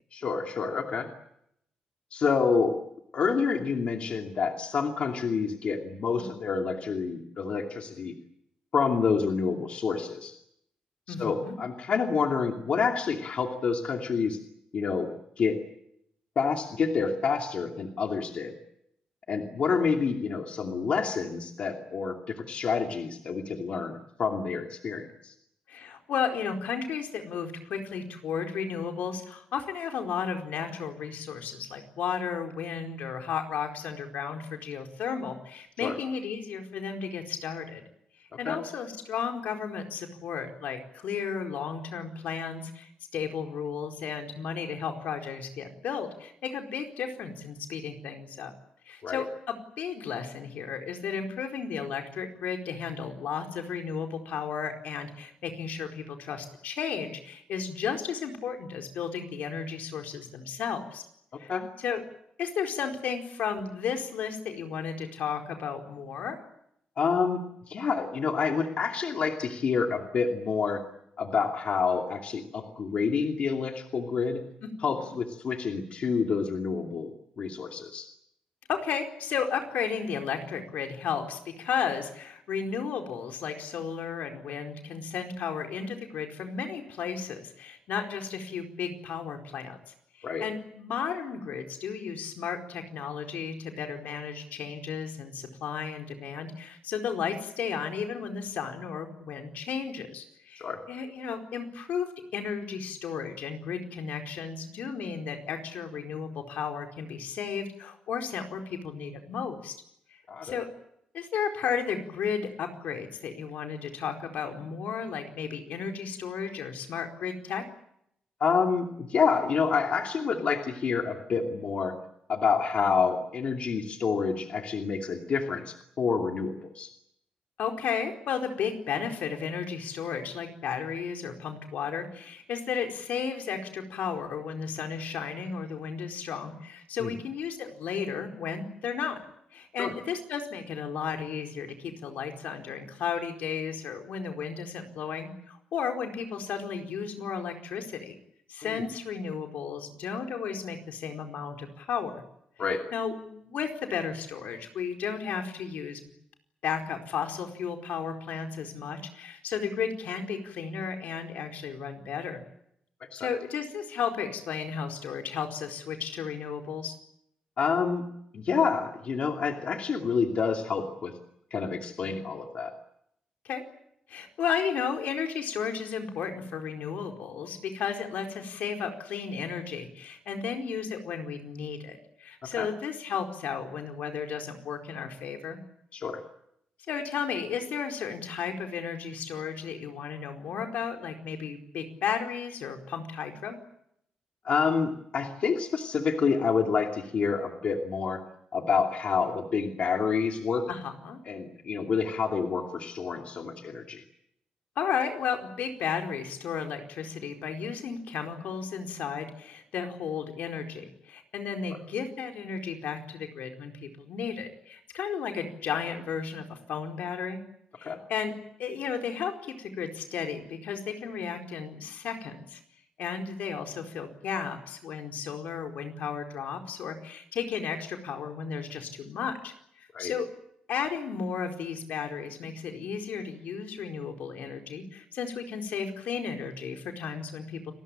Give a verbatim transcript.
Sure, sure. Okay. So earlier you mentioned that some countries get most of their electricity electricity from those renewable sources. So Hmm. I'm kind of wondering what actually helped those countries, you know, get fast get there faster than others did. And what are maybe, you know, some lessons that or different strategies that we could learn from their experience? Well, you know, countries that moved quickly toward renewables often have a lot of natural resources like water, wind, or hot rocks underground for geothermal, Sure. making it easier for them to get started. And Okay. also strong government support like clear long term plans, stable rules, and money to help projects get built make a big difference in speeding things up. Right. So, a big lesson here is that improving the electric grid to handle lots of renewable power and making sure people trust the change is just as important as building the energy sources themselves. Okay. So, is there something from this list that you wanted to talk about more? Um, yeah, you know, I would actually like to hear a bit more about how actually upgrading the electrical grid helps with switching to those renewable resources. Okay, so upgrading the electric grid helps because renewables like solar and wind can send power into the grid from many places, not just a few big power plants. Right. And modern grids do use smart technology to better manage changes in supply and demand, so the lights stay on even when the sun or wind changes. Sure. Eh, You know, improved energy storage and grid connections do mean that extra renewable power can be saved or sent where people need it most. Got it. So, is there a part of the grid upgrades that you wanted to talk about more, like maybe energy storage or smart grid tech? Um, yeah, you know, I actually would like to hear a bit more about how energy storage actually makes a difference for renewables. Okay, well, the big benefit of energy storage, like batteries or pumped water, is that it saves extra power when the sun is shining or the wind is strong, so we Hmm. can use it later when they're not. And Sure. this does make it a lot easier to keep the lights on during cloudy days or when the wind isn't blowing, or when people suddenly use more electricity, Hmm. since renewables don't always make the same amount of power. Right. Now, with the better storage, we don't have to use backup fossil fuel power plants as much, so the grid can be cleaner and actually run better. Makes So, sense. does this help explain how storage helps us switch to renewables? Um, yeah, you know, it actually really does help with kind of explaining all of that. Okay. Well, you know, energy storage is important for renewables because it lets us save up clean energy and then use it when we need it. Okay. So, this helps out when the weather doesn't work in our favor. Sure. So tell me, is there a certain type of energy storage that you want to know more about, like maybe big batteries or pumped hydro? Um, I think specifically I would like to hear a bit more about how the big batteries work Uh huh. and, you know, really how they work for storing so much energy. All right. Well, big batteries store electricity by using chemicals inside that hold energy. And then they Sure. give that energy back to the grid when people need it. It's kind of like a giant version of a phone battery. Okay. And, it- you know, they help keep the grid steady because they can react in seconds. And they also fill gaps when solar or wind power drops or take in extra power when there's just too much. Right. So, adding more of these batteries makes it easier to use renewable energy since we can save clean energy for times when people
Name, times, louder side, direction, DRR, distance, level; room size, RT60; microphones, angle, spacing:
voice 1, 0.1-1.1 2.1-2.7 3.1-8.1 8.7-10.4 11.1-14.4 14.7-15.1 15.4-15.6 16.4-18.5 19.3-25.3 35.8-35.9 38.4-38.6 49.0-49.2 61.5-61.7 67.0-67.4 67.7-70.8 71.2-74.4 74.8-78.1 90.2-90.4 100.6-100.8 110.3-110.6 118.4-121.9 122.3-126.9 137.0-137.2 139.8-139.9 152.6-152.8 163.1-163.3 167.6-168.0 168.3-171.1 171.5-172.7 182.6-182.7 185.9-186.2 194.4-198.2 198.5-200.6 201.3-204.0 217.8-218.0 229.9-230.1, left 5 dB, 45° left, 3 dB, 2.6 m, -28 dB
voice 2, 11.1-11.5 25.7-37.8 38.2-48.5 48.8-61.0 61.4-61.5 61.8-62.0 62.4-66.4 74.6-74.7 75.0-75.1 78.7-102.1 102.3-109.7 110.1-110.7 111.1-117.6 122.8-122.9 127.6-139.2 139.5-148.2 148.5-152.2 152.9-156.0 156.6-162.4 163.1-166.9 172.2-172.4 173.4-173.6 174.1-185.6 186.9-193.6 200.7-201.2 204.8-217.4 217.8-222.6 223.0-229.5 229.8-230.3 230.7-237.7, left 7 dB, 85° left, 4 dB, 4.6 m, -34 dB
29.5 x 21.0 x 8.8 m, 0.75 s
wide cardioid pair, 165°, 3 cm